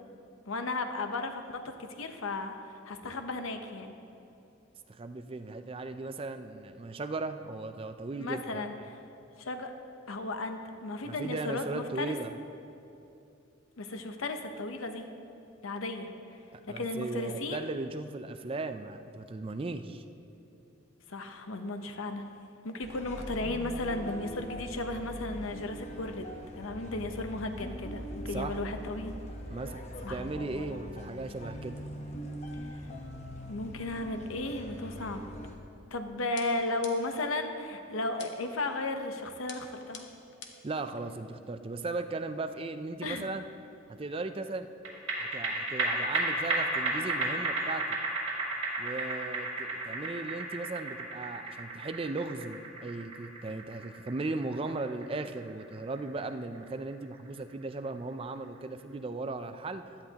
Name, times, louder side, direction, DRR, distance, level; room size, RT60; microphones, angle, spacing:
voice 1, 0.5-2.6 2.9-3.9 8.2-9.0 9.4-9.7 10.1-12.1 13.8-15.1 15.6-16.1 16.8-17.7 21.1-22.2 22.6-26.3 26.6-29.1 30.0-30.2 33.5-35.3 35.9-40.1 43.0-43.3, left 2 dB, 90° left, 6 dB, 0.9 m, -35 dB
voice 2, 4.9-8.6 11.1-12.3 16.5-20.0 28.3-28.6 29.5-31.8 40.6-43.4 44.0-44.7 45.2-47.8 48.8-59.8, right 3 dB, 25° right, 9 dB, 0.4 m, -37 dB
sound 1, 22.8-35.6, equal, 35° left, 1.0 m, -42 dB
sound 2, 36.4-37.3 38.2-38.6 39.5-40.8, left 6 dB, 60° left, 1.0 m, -47 dB
sound 3, 44.8-57.5 57.8-57.9, right 2 dB, 90° right, 2.3 m, -34 dB
16.0 x 11.5 x 2.9 m, 2.8 s
head